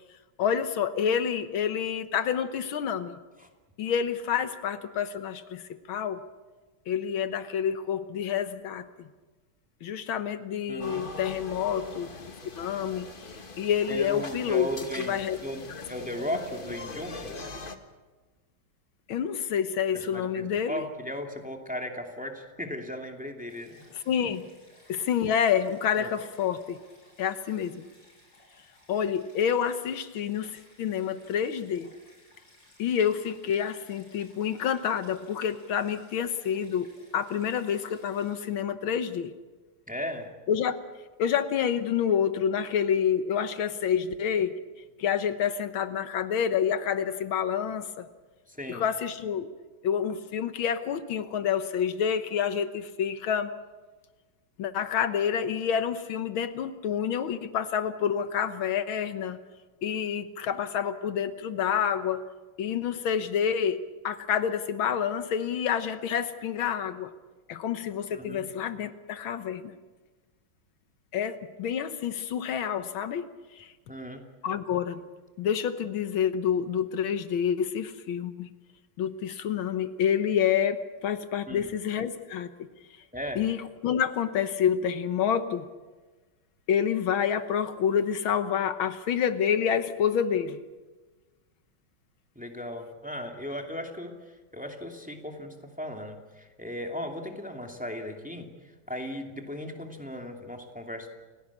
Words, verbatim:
Olha só, ele ele tá tendo um tsunami. E ele faz parte, o personagem principal, ele é daquele corpo de resgate, justamente de Hum, terremoto, tsunami, e ele é é o o, é o piloto que vai Dwayne, resgatar do- as é o The Rock, o Dwayne Johnson, Eu não sei se é esse o personagem nome principal, dele. que ele é o que você falou careca forte. Eu já lembrei dele. Sim, sim, é, um careca forte. É assim mesmo. Olha, eu assisti no cinema três D e eu fiquei assim, tipo, encantada, porque para mim tinha sido a primeira vez que eu estava no cinema três D. É, Eu já, eu já tinha ido no outro, naquele, eu acho que é seis D, que a gente é sentado na cadeira e a cadeira se balança. E eu sim. assisti eu, um filme que é curtinho quando é o seis D, que a gente fica na cadeira e era um filme dentro de um túnel e passava por uma caverna e passava por dentro d'água. E no seis D a cadeira se balança e a gente respinga água. É como se você estivesse Uhum. lá dentro da caverna. É bem assim, surreal, sabe? Uhum. Agora, deixa eu te dizer do, do três D, esse filme, do tsunami, ele é, faz parte Hum. desses resgates. E É. quando acontece o terremoto, ele vai à procura de salvar a filha dele e a esposa dele. Legal. Ah, eu, eu acho que eu, eu acho que eu sei qual filme você está falando. É, ó, vou ter que dar uma saída aqui. Aí depois a gente continua a nossa conversa.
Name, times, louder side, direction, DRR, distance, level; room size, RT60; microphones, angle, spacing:
voice 1, 0.4-3.2 3.8-6.2 6.9-9.1 9.8-12.1 12.6-13.1 13.6-14.7 15.0-15.4 19.1-20.8 23.9-24.4 24.9-26.8 27.2-27.8 28.9-31.9 32.8-39.3 40.5-40.8 41.2-44.5 45.0-48.1 48.7-49.5 49.8-53.5 54.6-59.4 59.8-62.2 62.6-67.1 67.5-69.8 71.1-73.3 73.5-73.7 74.4-75.0 75.4-78.5 79.0-82.5 83.4-85.7 86.7-90.6, left 8 dB, 75° left, 11 dB, 1.8 m, -28 dB
voice 2, 10.7-11.1 13.9-17.4 19.9-23.8 26.0-26.1 39.9-40.3 48.5-48.9 68.1-68.5 73.9-74.2 81.5-81.7 83.1-83.4 92.4-101.1, left 1 dB, 5° right, 3 dB, 2.5 m, -37 dB
sound 1, 10.8-17.8, left 2 dB, 25° left, 1.5 m, -42 dB
Stream, 23.5-38.5, left 1 dB, 60° left, 7.9 m, -59 dB
29.0 x 17.5 x 8.5 m, 1.3 s
omnidirectional pair, 2.2 m